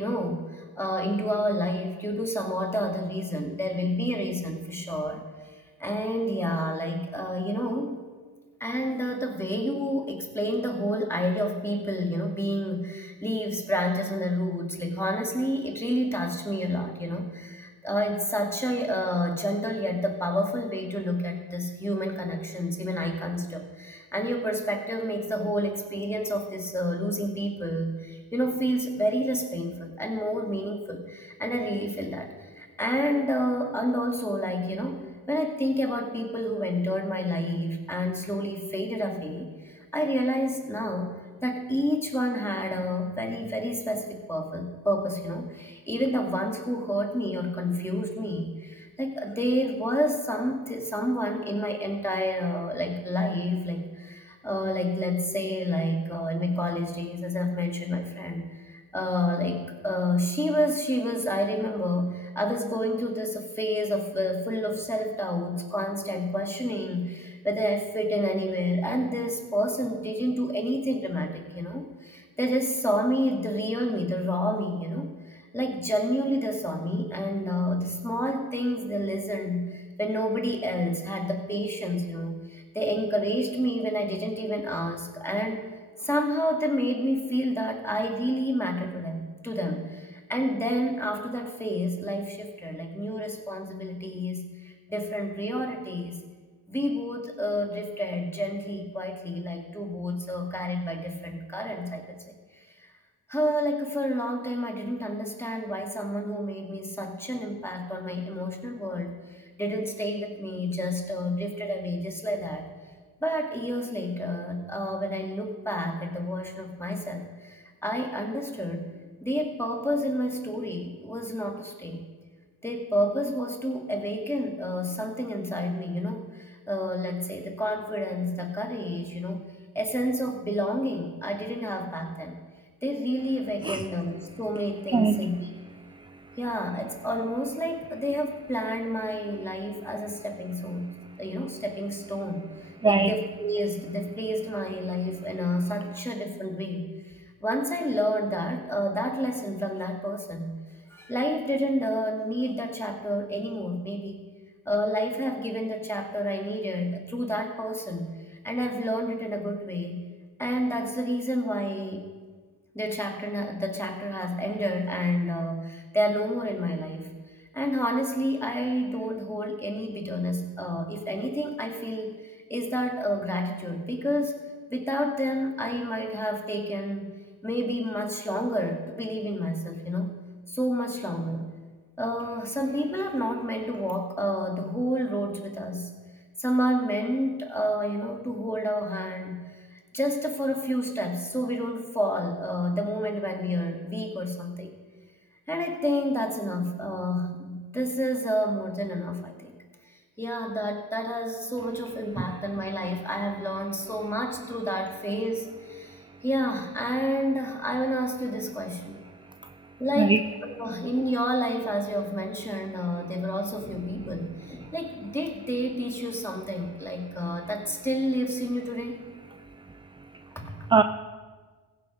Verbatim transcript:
know uh, into our life due to some or the other reason. There will be a reason for sure. And yeah, like uh, you know and uh, the way you explain the whole idea of people, you know, being leaves, branches, and the roots, like honestly, it really touched me a lot, you know. Uh, it's such a uh, gentle yet the powerful way to look at this human connections, even I consider. And your perspective makes the whole experience of this uh, losing people, you know, feels very less painful and more meaningful. And I really feel that. And uh, and also like you know when I think about people who entered my life and slowly faded away, I realize now that each one had a very, very specific purpose, purpose, you know. Even the ones who hurt me or confused me, like there was some someone in my entire uh, like life, like uh, like let's say like uh, in my college days, as I've mentioned, my friend, uh, like uh, she was she was I remember I was going through this phase of uh, full of self doubts, constant questioning whether I fit in anywhere, and this person didn't do anything dramatic, you know. They just saw me, the real me, the raw me, you know. Like genuinely they saw me, and uh, the small things they listened when nobody else had the patience, you know. They encouraged me when I didn't even ask, and somehow they made me feel that I really mattered to them. To them. And then after that phase, life shifted, like new responsibilities, different priorities. We both uh, drifted gently, quietly, like two boats uh, carried by different currents, I could say. Uh, like for a long time, I didn't understand why someone who made me such an impact on my emotional world didn't stay with me, just uh, drifted away, just like that. But years later, uh, when I look back at the version of myself, I understood their purpose in my story was not to stay. Their purpose was to awaken uh, something inside me, you know, uh, let's say the confidence, the courage, you know, a sense of belonging I didn't have back then. They really awakened uh, so many things in Right. me. Yeah, it's almost like they have planned my life as a stepping stone, you know, stepping stone. Like they've Right. placed, they've placed my life in a, such a different way. Once I learned that, uh, that lesson from that person, life didn't uh, need that chapter anymore. Maybe uh, life have given the chapter I needed through that person, and I've learned it in a good way. And that's the reason why the chapter na- the chapter has ended, and uh, they are no more in my life. And honestly, I don't hold any bitterness. Uh, if anything, I feel is that uh, gratitude, because without them I might have taken maybe much longer to believe in myself, you know, so much longer. Uh, some people are not meant to walk uh, the whole roads with us. Some are meant, uh, you know, to hold our hand just for a few steps so we don't fall uh, the moment when we are weak or something. And I think that's enough. Uh, this is uh, more than enough, I think. Yeah, that, that has so much of impact on my life. I have learned so much through that phase. Yeah, and I want to ask you this question. Like Right. uh, in your life, as you have mentioned, uh, there were also few people. Like, did they teach you something like uh, that still lives in you today? Uh,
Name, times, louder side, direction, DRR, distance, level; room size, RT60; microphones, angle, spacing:
voice 1, 0.0-5.2 5.8-8.0 8.6-41.1 41.4-85.6 86.0-96.2 96.7-102.2 102.8-102.9 103.3-112.7 113.2-118.9 119.2-122.0 122.6-129.4 129.7-132.4 132.8-135.5 136.4-150.6 150.9-154.2 154.7-160.0 160.4-162.1 162.7-167.1 167.5-174.4 174.7-177.1 177.4-180.1 180.5-181.4 182.0-185.9 186.4-189.4 189.9-194.7 195.5-199.5 199.9-209.0 209.8-219.1 220.4-220.7, equal, 5° left, 2 dB, 2.2 m, -29 dB
voice 2, 133.7-133.8 134.9-135.2 142.8-143.1 210.0-210.2 220.7-220.8, right 4 dB, 10° right, 10 dB, 0.3 m, -20 dB
15.5 x 5.6 x 5.1 m, 1.5 s
supercardioid pair, 45°, 45 cm